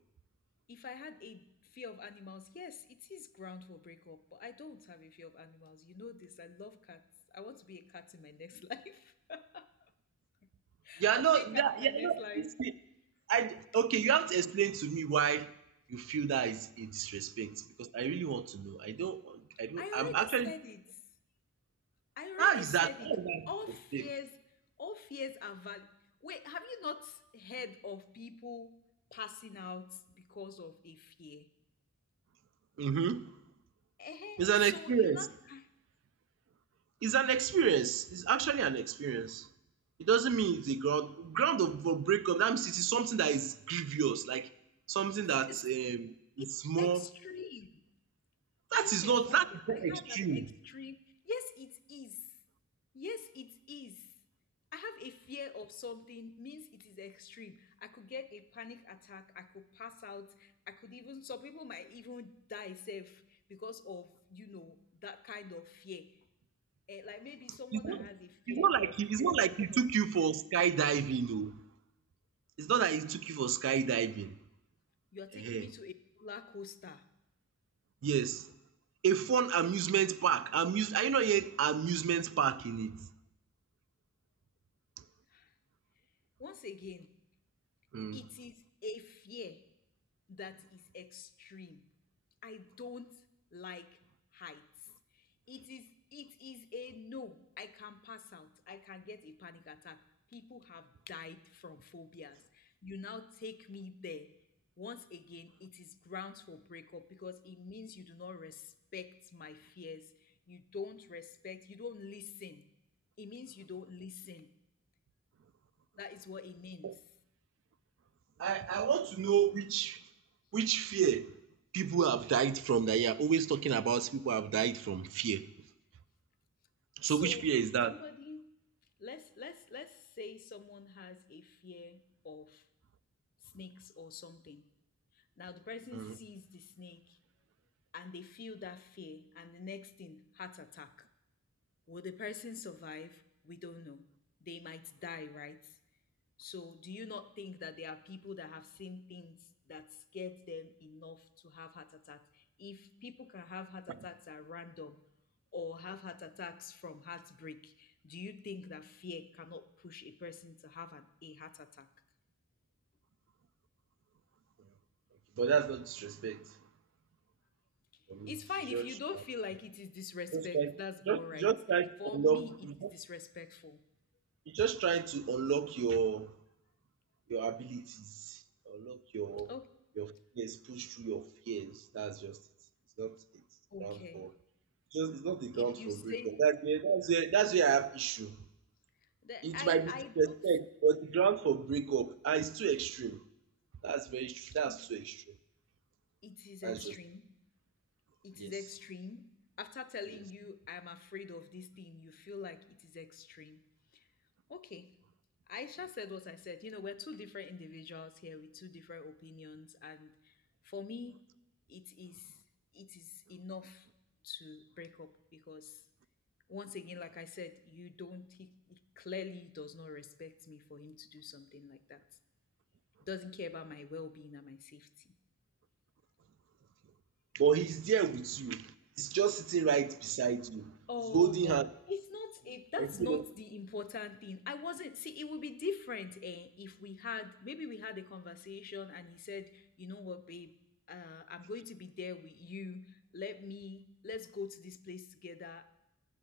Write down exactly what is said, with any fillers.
If I had a fear of animals, yes, it is ground for breakup, but I don't have a fear of animals. You know this. I love cats. I want to be a cat in my next life. I Yeah, want to be a no, cat in that, my yeah, next no. You life. see, I okay. You have to explain to me why you feel that is a disrespect because I really want to know. I don't. I I don't. I'm already said actually. it. I How already is that? said How it. is that All disrespect? fears, all fears are valid. Wait, have you not heard of people passing out because of a fear? Mm-hmm. It's an So you experience. not It's an experience. It's actually an experience. It doesn't mean it's a ground ground of for breakup. That means it is something that is grievous, like something that it's um is it's more. extreme. That is not Honestly, that is not I have an extreme. extreme. Yes, it is. Yes, it is. I have a fear of something means it is extreme. I could get a panic attack. I could pass out. I could even, some people might even die safe because of, you know, that kind of fear. Eh, like maybe It's someone that not. has a It's fear not like he. of, It's not like he took you for skydiving, though. It's not that he took you for skydiving. you're taking me to a roller coaster. Yes. A fun amusement park. Amuse are you not hearing amusement park in it? Once again, it um is a fear that is extreme. I don't like heights. It is it is a no. I can pass out. I can get a panic attack. People have died from phobias. You now take me there. Once again, it is grounds for breakup because it means you do not respect my fears. You don't respect, you don't listen. It means you don't listen. That is what it means. I I want to know which which fear people have died from that you are always talking about people have died from fear. So which fear So is that? somebody, let's let's let's say someone has a fear of snakes or something. Now the person um sees the snake and they feel that fear, and the next thing, heart attack. Will the person survive? We don't know. They might die, right? So do you not think that there are people that have seen things that scared them enough to have heart attacks? If people can have heart attacks at random or have heart attacks from heartbreak, do you think that fear cannot push a person to have an, a heart attack? But that's not disrespect for me. It's fine if you Just don't feel like it is just try disrespect, that's just all right. just try to For me, unlock it's disrespectful. you're just trying to unlock your your abilities, unlock your Oh, your fears, push through your fears. That's just it. It's not it's ground for okay. just it's not the ground If you for breakup. say That's where that's where that's where I have issue. that, It I might be I don't. disrespect, but the ground for breakup ah is too extreme. That's very tr- that's too extreme. It is That's just extreme. It is yes. extreme. After telling Yes. you I'm afraid of this thing, you feel like it is extreme. Okay. Aisha said what I said. You know, we're two different individuals here with two different opinions, and for me, it is it is enough to break up because once again, like I said, you don't he, he clearly does not respect me for him to do something like that. Doesn't care about my well-being and my safety. But he's there with you. He's just sitting right beside you. He's holding hand. Oh, it's not a that's Instead of not the important thing. I wasn't see it would be different eh, if we had maybe we had a conversation and he said, you know what, babe, uh, I'm going to be there with you. Let me let's go to this place together.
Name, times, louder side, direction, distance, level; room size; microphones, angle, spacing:
voice 1, 0.7-1.4 1.7-7.0 7.3-9.7 10.8-12.5 19.8-20.8 22.2-23.1 23.5-24.3 24.8-25.9 26.2-28.7 29.1-29.9 30.3-31.5 34.0-35.6 45.5-45.6 46.8-47.8 48.7-51.0 51.3-52.2 52.9-54.1 54.7-64.8 65.0-66.1 66.9-68.9 69.6-69.8 75.1-77.0 85.3-85.5 86.4-87.1 88.1-88.5 88.8-89.6 90.3-91.8 92.4-93.1 93.5-94.0 94.3-94.7 95.5-100.0 100.3-104.3 104.8-110.1 110.5-112.6 113.2-114.5 116.0-117.0 127.0-127.5 127.8-128.5 129.0-132.6 133.5-134.6 135.4-137.2 137.9-140.9 141.9-144.0 144.4-145.7 146.4-149.4 149.7-149.9 150.1-155.0 155.5-161.9 168.3-171.5 172.0-172.5 172.9-173.8 179.5-179.7 183.7-184.2 185.5-186.3 189.2-190.1 194.7-194.8 196.2-197.3 198.2-199.3 199.6-203.6 204.5-204.9 205.5-210.3 210.6-211.2 211.7-212.3 212.7-213.9 214.2-215.8 216.5-222.0 223.0-225.1 230.9-240.5 240.9-245.7, left 5 dB, 45° left, 0.4 m, -45 dB
voice 2, 11.0-12.7 13.3-15.5 15.9-20.5 22.4-23.5 23.9-24.1 32.8-33.3 34.4-35.3 37.0-39.5 40.0-44.5 44.9-47.1 48.7-50.5 67.7-68.1 68.5-71.5 72.6-74.4 75.3-75.7 78.0-78.5 79.0-83.0 87.9-88.2 116.8-116.9 118.4-120.0 120.5-121.3 121.7-125.5 127.0-127.9 135.9-136.1 165.4-166.4 168.1-168.3 168.7-168.9 169.1-169.2 170.3-170.7 171.1-172.9 174.5-176.3 177.3-178.4 178.7-179.5 180.0-182.4 183.0-183.1 183.8-184.3 184.9-188.4 189.4-193.2 193.8-195.2 196.6-196.9 198.4-198.5 227.3-228.7 229.0-230.7 231.1-231.7 232.8-233.2, right 7 dB, 70° right, 0.3 m, -31 dB
7.5 x 7.0 x 7.7 m
head